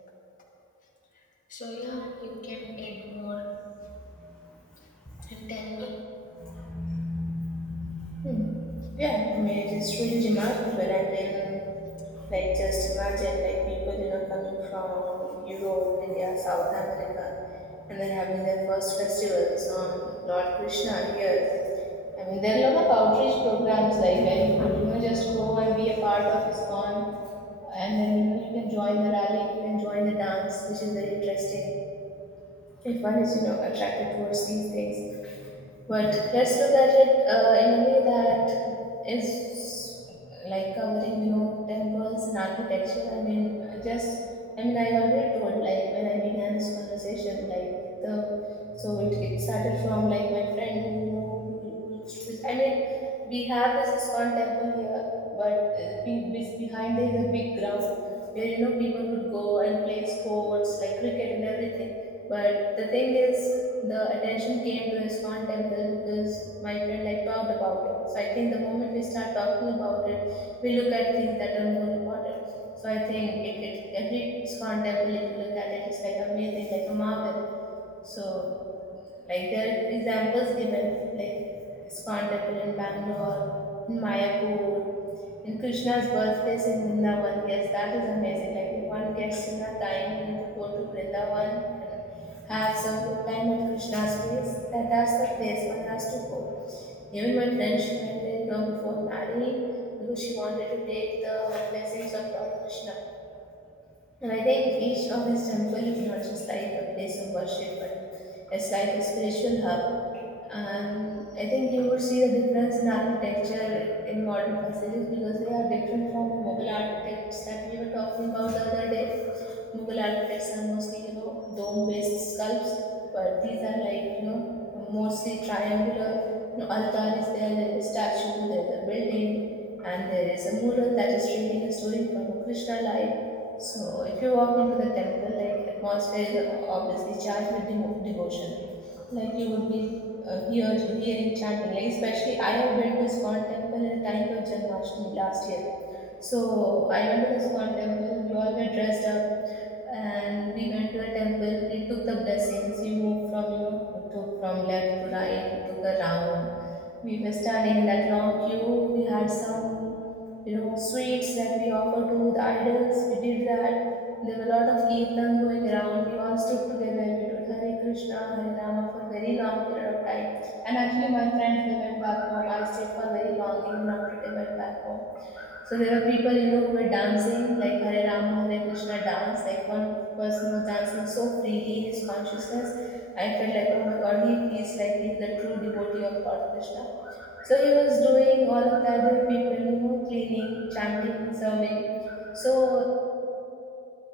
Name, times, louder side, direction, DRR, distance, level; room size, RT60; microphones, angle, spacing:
voice 1, 1.5-3.4 5.2-6.0, left 2 dB, 40° left, -2 dB, 2.1 m, -37 dB
voice 2, 6.4-21.8 22.2-27.1 27.6-31.7 32.8-38.8 39.0-44.1 44.6-47.7 48.0-48.3 48.7-55.1 55.3-57.9 58.3-61.9 62.3-72.4 72.8-77.4 78.0-78.5 79.2-81.3 81.8-83.5 83.9-84.9 85.4-99.6 100.0-102.9 104.2-108.2 108.5-109.9 110.5-122.7 123.1-124.4 124.7-126.2 126.6-129.4 129.8-133.1 133.6-138.6 138.8-145.6 146.2-156.7 157.0-160.0 160.4-163.8 164.2-192.8, equal, 5° left, -5 dB, 1.4 m, -27 dB
18.5 x 12.0 x 3.4 m, 2.8 s
head